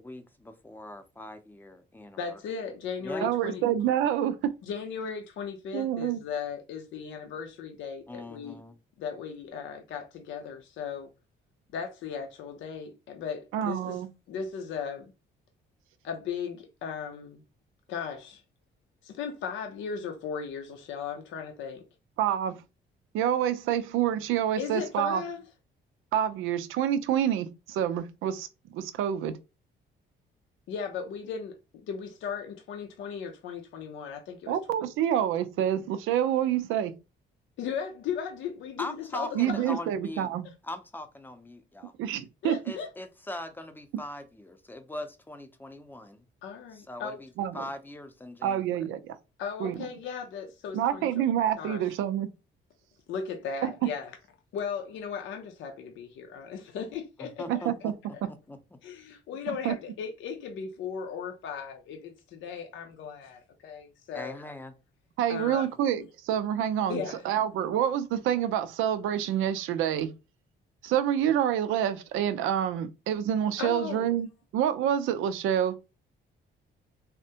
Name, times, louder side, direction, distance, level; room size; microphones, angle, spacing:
voice 1, 0.0-2.4 3.0-3.3 8.1-8.8 38.8-40.3 40.6-41.9 42.6-46.2 46.7-48.7 50.9-51.0 57.2-58.6 64.1-64.7, left 1 dB, 10° left, 0.6 m, -41 dB
voice 2, 2.2-3.6 4.6-8.6 9.0-11.1 11.7-15.1 16.0-17.4 17.9-18.4 19.0-21.8 24.6-25.4 30.7-34.6 37.6-39.6 40.4-40.5 42.4-42.9 46.4-47.2 49.4-51.1 51.6-51.9 53.1-54.2 54.5-57.7 58.1-58.2 58.8-64.4 65.3-65.7 66.9-67.3 73.6-74.1, left 6 dB, 75° left, 0.5 m, -37 dB
voice 3, 3.2-4.5 5.7-6.2 13.5-14.1 22.2-22.5 23.1-25.2 26.1-28.5 28.7-29.3 34.5-36.9 39.4-40.5 42.0-42.6 47.4-47.6 48.4-49.2 49.6-49.8 50.7-52.3 53.6-53.9 57.5-57.9 59.6-59.7 65.2-70.1 70.8-74.3 74.5-75.7, right 10 dB, 90° right, 0.4 m, -27 dB
3.4 x 2.1 x 2.7 m
cardioid pair, 90°, 20 cm